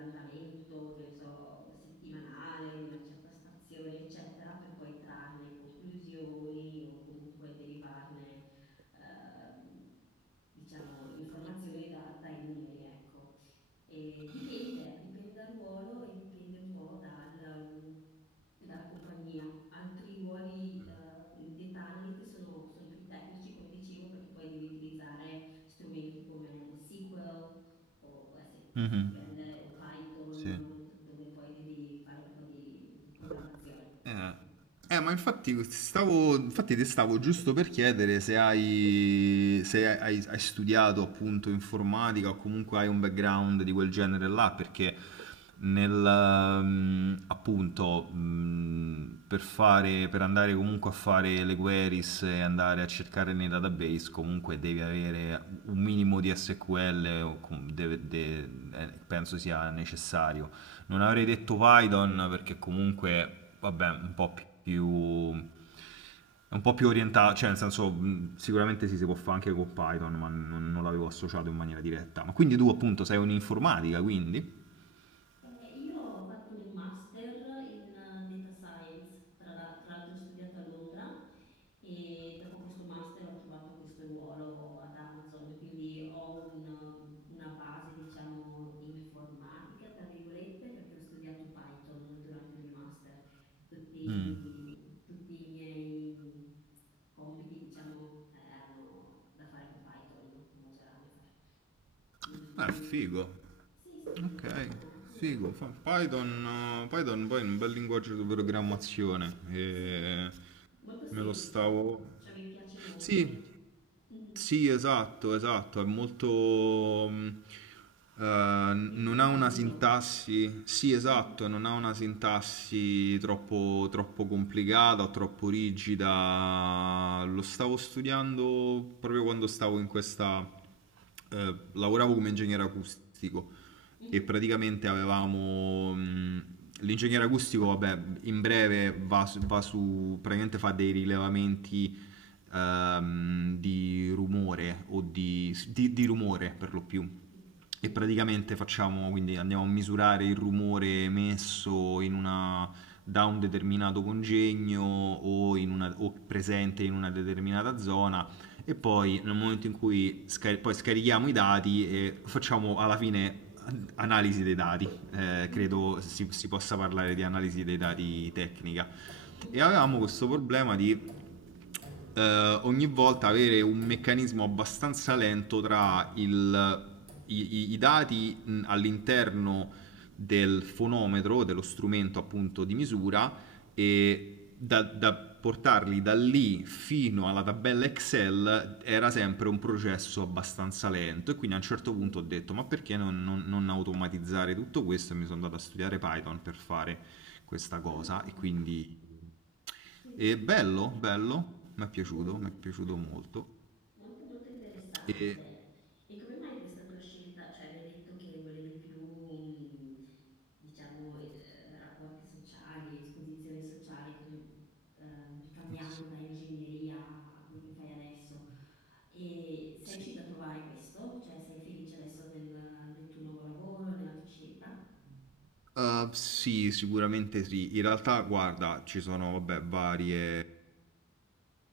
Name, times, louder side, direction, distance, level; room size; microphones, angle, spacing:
voice 1, 0.0-10.0 10.5-13.6 13.9-18.0 18.6-27.6 28.0-34.5 75.4-96.5 97.1-101.5 102.2-103.1 103.8-105.7 109.7-110.1 110.8-111.7 112.2-113.3 114.1-114.5 118.9-119.8 121.1-121.3 134.0-134.3 147.3-147.4 147.8-148.2 165.5-165.8 169.4-169.7 191.8-192.3 197.8-198.5 200.0-200.3 202.0-202.5 202.8-203.0 204.0-210.2 210.6-214.6 214.9-224.8, equal, 85° left, 3.0 m, -48 dB
voice 2, 28.8-29.1 30.4-30.6 33.3-33.4 34.1-34.4 34.8-63.3 63.6-65.4 65.7-66.2 66.5-74.5 94.1-94.4 102.6-103.3 104.1-104.8 105.2-110.3 111.1-112.0 113.1-113.3 114.4-117.8 118.2-130.5 131.3-132.9 133.2-133.8 134.1-147.1 147.8-176.9 177.3-184.3 184.6-199.3 199.7-199.9 200.2-202.5 202.8-203.5 205.1-205.4 225.8-230.4, right 7 dB, 80° right, 0.4 m, -30 dB
sound 1, 167.1-167.4 167.8-168.3 169.1-169.4 169.8-170.2 171.1-171.4 171.8-172.3 173.1-173.4 173.8-174.3 175.1-176.6 176.9-177.3, equal, 30° right, 2.0 m, -50 dB
14.0 x 6.9 x 7.7 m
head